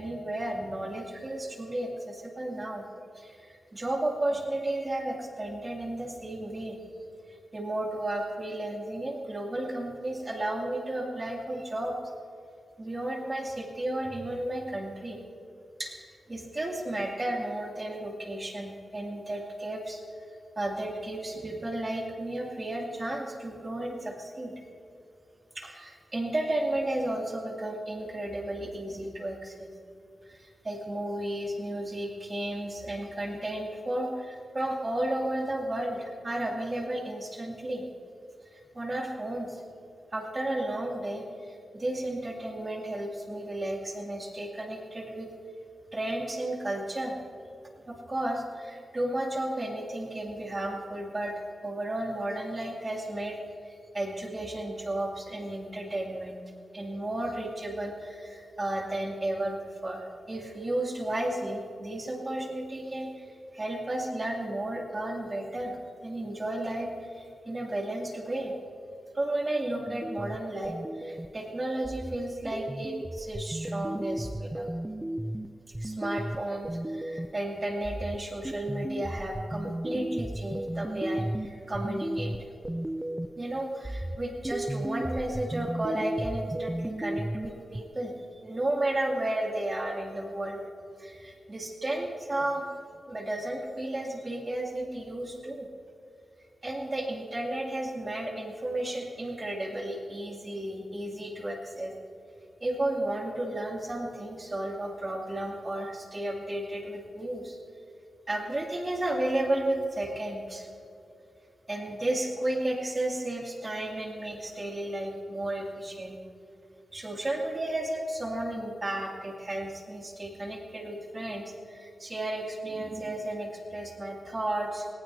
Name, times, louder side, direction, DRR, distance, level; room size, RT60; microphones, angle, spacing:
voice 1, 0.0-2.9 3.1-6.8 7.3-12.0 12.8-15.2 15.8-20.0 20.6-24.5 25.5-29.7 30.2-37.9 38.4-39.6 40.1-45.3 45.9-47.2 47.9-56.4 56.7-68.5 69.1-74.7 75.8-82.3 83.4-88.1 88.4-90.6 91.0-92.7 93.1-95.7 96.6-101.9 102.6-107.6 108.3-110.7 111.7-116.2 116.9-124.9, right 1 dB, 25° right, -1 dB, 2.5 m, -33 dB
sound 1, 69.9-71.4 71.8-77.4 77.8-83.5 83.8-87.8, right 1 dB, 10° right, 0.3 m, -34 dB
19.5 x 19.5 x 2.7 m, 2.5 s
wide cardioid pair, 140°, 0 cm